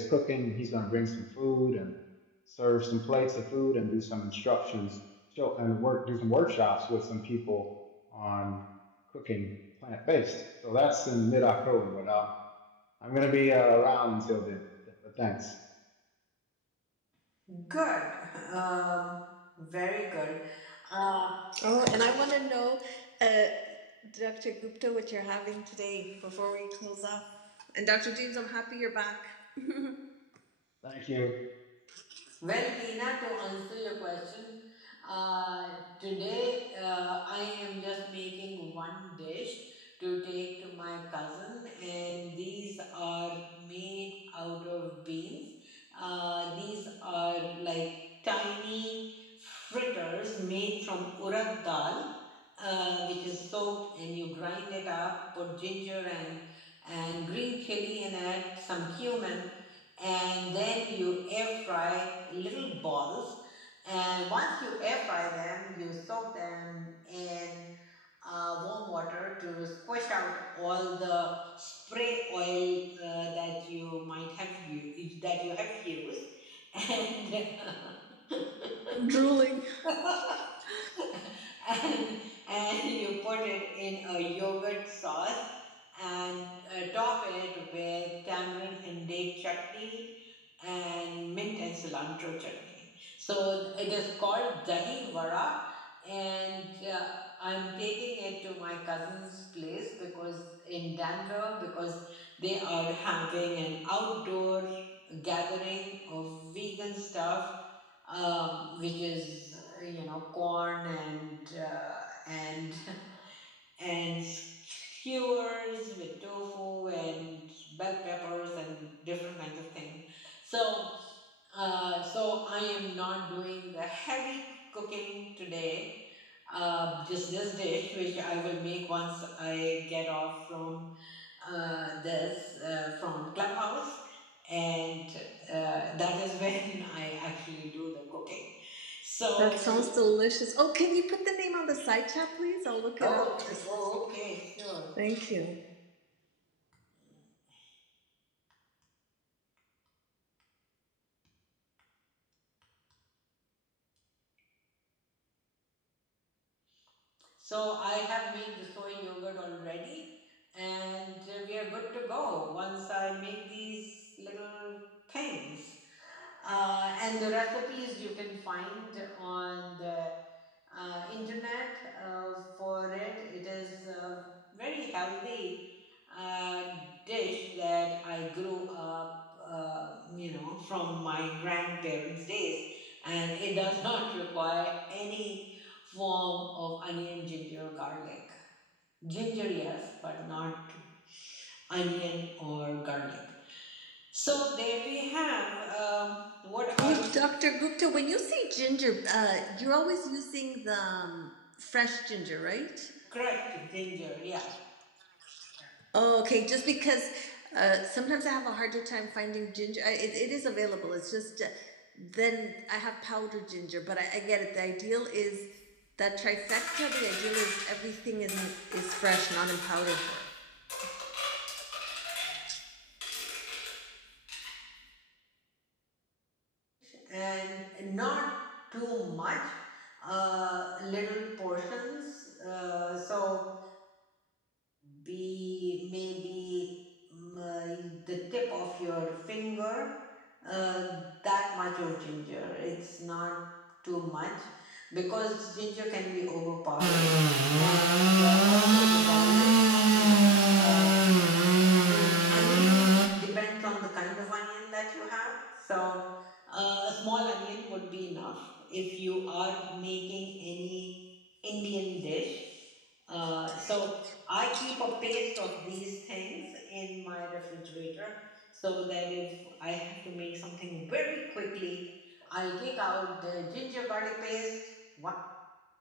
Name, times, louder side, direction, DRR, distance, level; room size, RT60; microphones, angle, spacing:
voice 1, 0.0-1.9 2.6-5.0 5.4-7.6 8.1-8.6 9.1-9.5 9.8-12.3 13.0-14.6 15.2-15.5 30.8-31.3, left 2 dB, 35° left, 5 dB, 0.8 m, -29 dB
voice 2, 17.5-19.2 19.6-21.3 32.4-47.9 48.2-52.1 52.6-77.9 78.3-79.2 79.8-80.4 80.8-85.4 85.9-107.5 108.0-113.5 113.8-121.2 121.5-124.4 124.7-125.8 126.1-134.2 134.4-139.8 143.0-144.9 147.0-147.1 157.4-160.0 160.5-163.8 164.2-164.8 165.1-170.1 170.7-175.5 176.1-188.5 189.0-197.0 203.1-204.5 205.6-205.7 226.8-228.3 228.7-233.4 234.8-236.7 237.1-239.9 240.4-243.4 243.8-251.3 251.6-255.4 255.7-260.9 261.4-262.6 263.1-263.9 264.3-268.1 268.5-271.8 272.2-274.5 275.0-275.1, equal, 5° right, -7 dB, 2.7 m, -36 dB
voice 3, 21.5-23.5 24.1-27.2 27.7-29.9 31.9-32.2 79.0-79.9 80.2-80.3 80.7-80.9 139.4-143.6 144.6-145.6 196.8-201.3 201.6-203.0 205.3-205.6 205.9-211.7 212.0-215.4 216.0-220.3 221.9-222.0 222.2-222.6 264.5-264.6, right 4 dB, 55° right, 8 dB, 0.7 m, -31 dB
sound 1, 216.5-217.7 218.3-218.5 218.7-220.1 220.7-222.3 223.0-223.7 224.3-224.5, left 2 dB, 70° left, 2.6 m, -36 dB
Engine / Sawing, 246.8-253.1, right 2 dB, 90° right, 1.1 m, -23 dB
15.5 x 6.8 x 3.3 m, 1.1 s
head